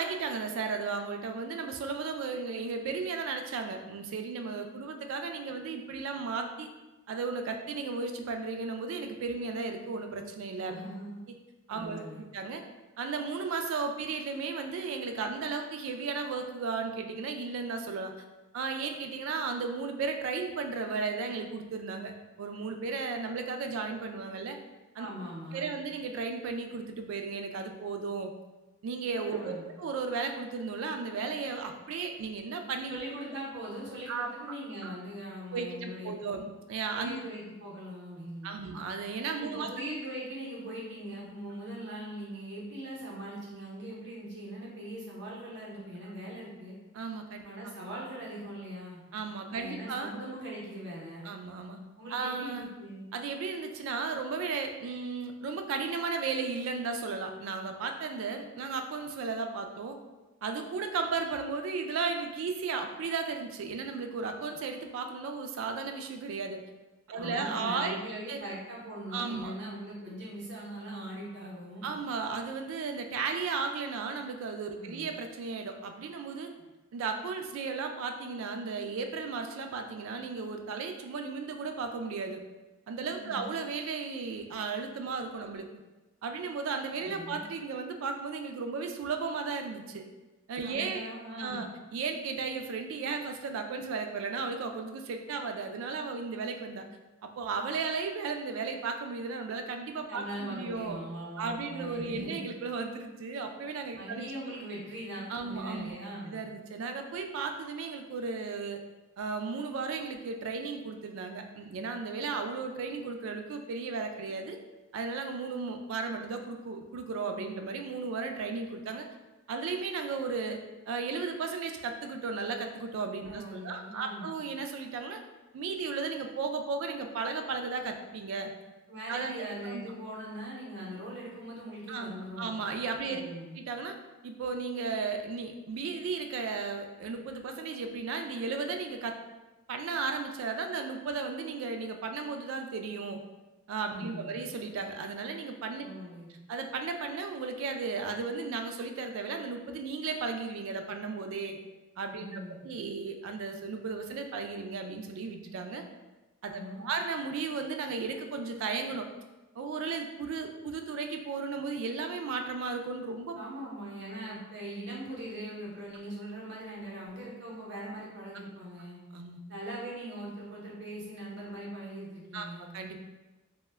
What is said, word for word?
பழகிட்டாங்க சார். அது அவங்கள்ட்ட வந்து நம்ம சொல்லும்போது அவங்க எங்க எங்க பெருமையா தான் நெனச்சாங்க. ம் சரி நம்ம குடும்பத்துக்காக நீங்க வந்து இப்படிலாம் மாத்தி, அத ஒண்ணு கத்து நீங்க முயற்சி பண்றீங்கன்னும்போது எனக்கு பெருமையா தான் இருக்கு. ஒண்ணும் பிரச்சனை இல்ல. ஆஹா. அவங்க புரியுது. சொல்லிட்டாங்க. அந்த மூணு மாசம் பீரியட்லயுமே வந்து எங்களுக்கு அந்த அளவுக்கு ஹெவியான வொர்க்கான்னு கேட்டீங்கன்னா, இல்லன்னு தான் சொல்லலாம். ஆ ஏன்னு கேட்டீங்கன்னா, அந்த மூணு பேர ட்ரெயின் பண்ற வேலை தான் எங்களுக்கு குடுத்துருந்தாங்க. ஒரு மூணு பேர நம்மளுக்காக ஜாயின் பண்ணுவாங்கல்ல. அந்த மூணு ஆமாமா. பேர வந்து நீங்க ட்ரெயின் பண்ணி குடுத்துட்டு போயிருங்க. எனக்கு அது போதும். நீங்க ம். ஒவ்வொருத்தருக்கும் ஒரு ஒரு வேலை குடுத்துருந்தோம்ல, அந்த வேலைய அப்படியே நீங்க என்ன பண்ணி சொல்லிக் குடுத்தா போதும். சொல்லிக் குடுத்துட்டு நீங்க வந்து ஆமா போய்க்கிட்ட உங்களுடைய போதும். அ அந்த உயர் வேலைக்கு போகலாம் அப்படின்னு. ஆமா. அது ஏன்னா மூணு இப்போ மாசம் உயர் வேலைக்கு நீங்க போயிட்டீங்க. மு முதல் நாள் நீங்க எப்படிலாம் சமாளிச்சீங்க? அங்க எப்படி இருந்துச்சு? என்னென்ன பெரிய சவால்கள்லாம் இருந்திருக்கும்? ஏன்னா வேலை இருக்கு. ஆமா. ஆனா கண்டிப்பா. சவால்கள் அதிகம் இல்லையா? ஆமா. அ ஏன்னா கண்டிப்பா. சம்பளமும் கிடைக்குது வேற. ஆமா, ஆமா. ஆ உங்களுக்கு எப்படி இருந்துச்சு? அது எப்படி இருந்துச்சுன்னா, ரொம்பவே ம் ரொம்ப கடினமான வேலை இல்லன்னு தான் சொல்லலாம். நாங்க பார்த்த அந்த நாங்க அக்கவுண்ட்ஸ் வேல தான் பார்த்தோம். அது கூட கம்பேர் பண்ணும்போது, இதெல்லாம் எங்களுக்கு ஈஸியா அப்படிதான் தெரிஞ்சுச்சு. ஏன்னா நம்மளுக்கு ஒரு அக்கவுண்ட்ஸ் எடுத்து பார்க்கணும்னா ஒரு சாதாரண விஷயம் கிடையாது. அதுல ஆமாங்க. அறிக்கையிலே ஆயிரத்து கரெக்ட்டா போடணும். ஆமா. இல்லன்னா வந்து கொஞ்சம் மிஸ் ஆனாலும் ஆடிட் ஆகும். ஆமா. அது வந்து இந்த டேலியே ஆகலன்னா, நம்மளுக்கு அது ஒரு பெரிய ம். பிரச்சனையாயிடும். அப்டின்னும்போது, இந்த அக்கவுண்ட்ஸ் டே எல்லாம் பார்த்தீங்கன்னா, இந்த ஏப்ரல், மார்ச்லாம் பார்த்தீங்கன்னா, நீங்க ஒரு தலைய சும்மா நிமிர்ந்து கூட பார்க்க முடியாது. அந்த அளவுக்கு ம். அவ்ளோ வேலை அ அழுத்தமா இருக்கும் நம்மளுக்கு. அப்டின்னும்போது, அந்த வேலையெல்லாம் ம். பார்த்துட்டு இங்க வந்து பார்க்கும்போது எங்களுக்கு ரொம்பவே சுலபமா தான் இருந்துச்சு. அ ஏன் அடடா! ஆ ஆ. ஏன்னு கேட்டா, என் ஃப்ரெண்ட் ஏன் ஃபர்ஸ்ட் அந்த அக்கவுண்ட்ஸ் வேலைக்கு வரலன்னா, அவளுக்கு அக்கவுண்ட்ஸ்க்கு செட் ஆவாது. அதனால அவ இந்த வேலைக்கு வந்தா. அப்போ அவளாலயும் இந்த வேலைய பார்க்க முடியுதுன்னா, நம்மளால கண்டிப்பா பார்க்க நம்மளால பார்க்க முடியும். முடியும். ஆமா. அப்படின்ற ஒரு எண்ணம் எங்களுக்குள்ள வந்துருச்சு. அப்பவே நாங்க அங்கேயே உங்களுக்கு வெற்றி தான். ஆமா, அப்படிதான் ஆமா. இல்லையா? அப்படிதான் இருந்துச்சு. நாங்க போய் பார்த்ததுமே எங்களுக்கு ஒரு அ மூணு வாரம் எங்களுக்கு ட்ரெய்னிங் குடுத்துருந்தாங்க. ஏன்னா, அந்த வேலை அவ்ளோ ட்ரெய்னிங் குடுக்குற அளவுக்கு பெரிய வேலை கிடையாது. அதனால நாங்க மூணு வாரம் மட்டும் தான் குடுக்கு குடுக்குறோம் அப்படின்ற மாரி மூணு வாரம் ட்ரெய்னிங் குடுத்தாங்க. அதுலயுமே நாங்க ஒரு அ எழுபது சதவீதம் கத்துக்கிட்டோம். நல்லா கத்துக்கிட்டோம் அப்படின்னு தான் பரவால்ல. சொல்லலாம். ம். அப்புறம் என்ன சொல்லிட்டாங்கன்னா, மீதி உள்ளத நீங்க போக போக நீங்க பழக பழக தான் கத்துப்பீங்க. வேலைக்கு அதாவது அந்த இது போனோம்னா, நீங்க அந்த ரோல் எடுக்கும்போது உங்களுக்கே ஆமா, வந்துரும். ஆமா. இ அப்படியே ம். சொல்லிட்டாங்கன்னா, இப்போ நீங்க நீ மீதி இருக்க முப்பது சதவீதம் எப்படின்னா, இந்த எழுபது நீங்க கத் பண்ண ஆரம்பிச்சா தான், அந்த முப்பது வந்து நீங்க நீங்க பண்ணும்போது தான் தெரியும். அ அப்படின்ற ம். மாரி சொல்லிட்டாங்க. அதனால நீங்க பண்ணு பரவால்ல. அத பண்ண பண்ண உங்களுக்கே அது அது வந்து நாங்க சொல்லி தர தேவையில்ல. அந்த முப்பது நீங்களே பழகிருவீங்க அத பண்ணும்போதே. அப்படின்ற ம். மாரி அந்த முப்பது சதவீதம் பழகிருவீங்க அப்படின்னு சொல்லி விட்டுட்டாங்க. அத ம். மாறுன முடிவு வந்து நாங்க எடுக்க கொஞ்சம் தயங்குனோம். ஒருவேள புது புது துறைக்கு போறோன்னும்போது எல்லாமே மாற்றமா இருக்கும்னு ரொம்ப ஆமாமா. ஏன்னா இப்ப இனம் புரியுது. அப்புறம் நீங்க சொல்ற மாதிரி அங்க அங்க இருக்கவங்க வேற மாரி பழகிருப்பாங்க. ஆமா, நல்லாவே நீங்க ஒருத்தருக்கு ஒருத்தர் பேசி நண்பர் மாரி பழகியிருந்திருக்கீங்க. ஆமா. கண்டிப்பா.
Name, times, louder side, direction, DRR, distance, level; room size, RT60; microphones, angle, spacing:
voice 1, 0.0-6.7 7.1-10.7 11.7-12.6 13.0-18.1 18.5-24.6 25.0-25.1 25.5-28.3 28.8-33.0 34.1-34.6 35.5-37.2 38.4-39.7 46.9-47.4 49.1-50.1 51.2-51.8 52.1-52.7 53.1-60.0 60.4-66.6 67.1-68.0 68.3-68.4 69.1-69.5 71.8-76.5 76.9-82.4 82.9-85.7 86.2-90.0 90.5-91.1 91.4-96.8 97.2-101.0 101.4-104.3 105.3-105.9 106.3-108.8 109.2-114.6 114.9-119.1 119.5-120.6 120.9-125.2 125.5-128.5 129.1-129.3 129.6-129.8 131.9-133.2 133.6-134.0 134.2-139.2 139.7-143.2 143.7-145.8 146.5-151.6 152.0-155.8 156.4-159.1 159.6-163.4 169.1-169.4 172.3-172.5 172.7-173.0, right 4 dB, 80° right, 6 dB, 0.3 m, -35 dB
voice 2, 10.6-11.1 11.7-12.2 25.0-25.7 29.2-29.7 32.9-36.2 36.9-38.7 39.4-46.7 47.4-49.0 49.5-51.3 52.0-53.0 67.1-71.9 74.7-75.0 83.0-83.5 87.0-87.4 90.6-91.6 100.1-102.4 104.0-106.4 123.2-124.3 128.9-132.6 133.0-133.6 143.9-144.3 145.8-146.3 152.1-152.6 156.4-156.9 163.3-169.0 169.5-172.7, right 1 dB, 55° right, -4 dB, 0.7 m, -41 dB
2.1 x 2.1 x 3.2 m, 1.1 s
head